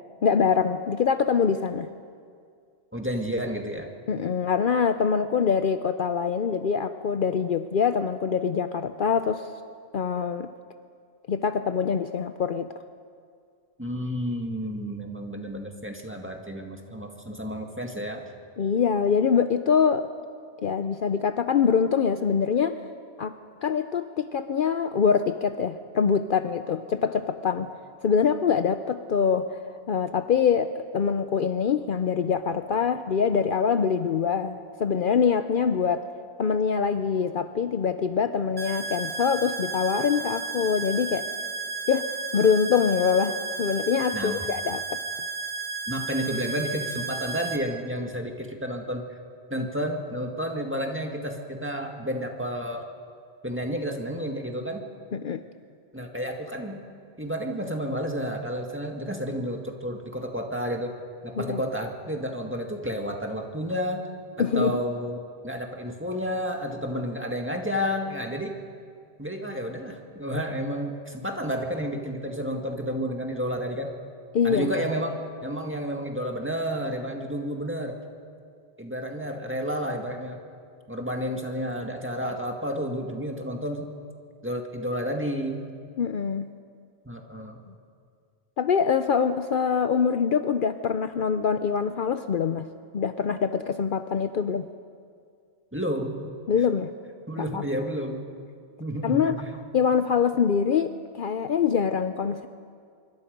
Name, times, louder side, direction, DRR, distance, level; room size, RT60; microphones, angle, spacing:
voice 1, 0.2-1.9 4.1-9.5 9.9-10.5 11.3-12.7 18.6-20.1 20.6-22.8 23.2-23.3 23.6-27.7 28.0-29.6 29.9-36.1 36.4-41.3 41.9-45.0 55.1-55.4 61.4-61.6 64.4-64.8 74.3-74.7 86.0-86.5 88.6-92.7 92.9-94.7 96.5-96.9 97.4-97.6 99.0-99.4 99.7-102.5, left 6 dB, 55° left, 9 dB, 0.8 m, -24 dB
voice 2, 2.9-3.9 13.8-18.2 44.1-44.5 45.9-49.0 49.5-52.9 53.4-54.8 55.9-56.8 57.2-60.9 61.2-64.1 64.4-68.5 69.2-73.9 74.4-78.0 78.8-80.4 80.9-83.9 84.4-85.6 87.1-87.6 95.7-96.2 97.3-98.3 98.8-99.5, equal, 10° right, 2 dB, 2.0 m, -31 dB
sound 1, 38.6-47.6, right 5 dB, 35° right, 2.0 m, -33 dB
25.5 x 23.0 x 5.3 m, 2.2 s
omnidirectional pair, 1.1 m